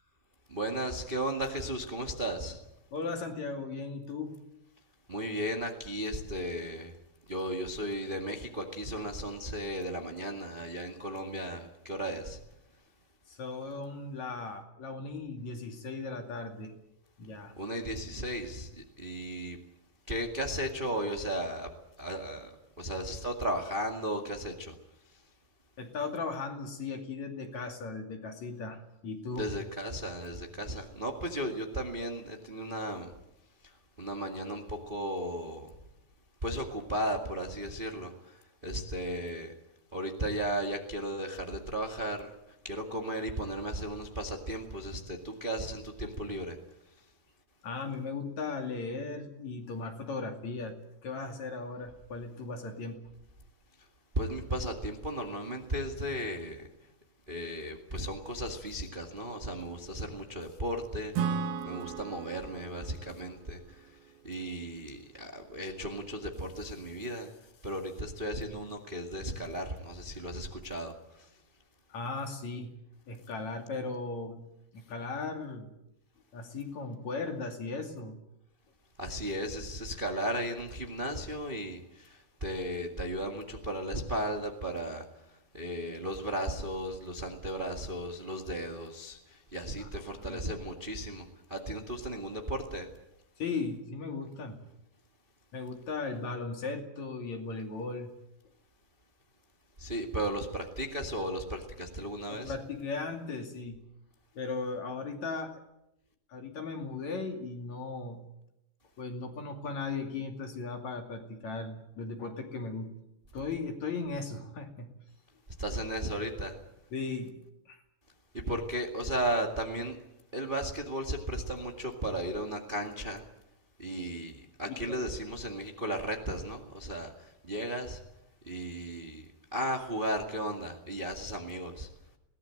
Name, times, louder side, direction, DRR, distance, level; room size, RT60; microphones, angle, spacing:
voice 1, 0.5-2.6 5.1-6.9 7.3-12.4 17.6-19.6 20.1-21.7 22.0-24.7 25.1-25.2 29.4-33.1 33.6-35.7 36.4-39.5 39.9-42.3 42.6-46.6 53.8-53.9 54.1-56.7 57.3-64.0 64.2-71.4 79.0-92.9 99.8-102.5 115.6-116.6 118.3-120.0 120.3-123.2 123.8-128.0 128.4-129.2 129.5-131.9, right 1 dB, 20° right, 3 dB, 1.4 m, -35 dB
voice 2, 2.9-4.4 13.3-16.7 17.2-17.5 25.8-29.5 47.6-50.8 51.0-53.0 71.9-72.7 73.1-74.4 74.7-75.7 76.3-78.2 89.8-89.9 90.1-90.4 93.4-94.6 95.5-98.1 102.3-103.8 104.4-105.5 106.3-108.2 109.0-112.9 113.3-114.9 116.9-117.4 117.7-117.8 124.7-125.0, left 4 dB, 50° left, 4 dB, 3.6 m, -37 dB
Acoustic guitar / Strum, 61.1-64.7, right 6 dB, 80° right, 3.2 m, -36 dB
22.0 x 18.5 x 9.1 m, 0.87 s
omnidirectional pair, 4.3 m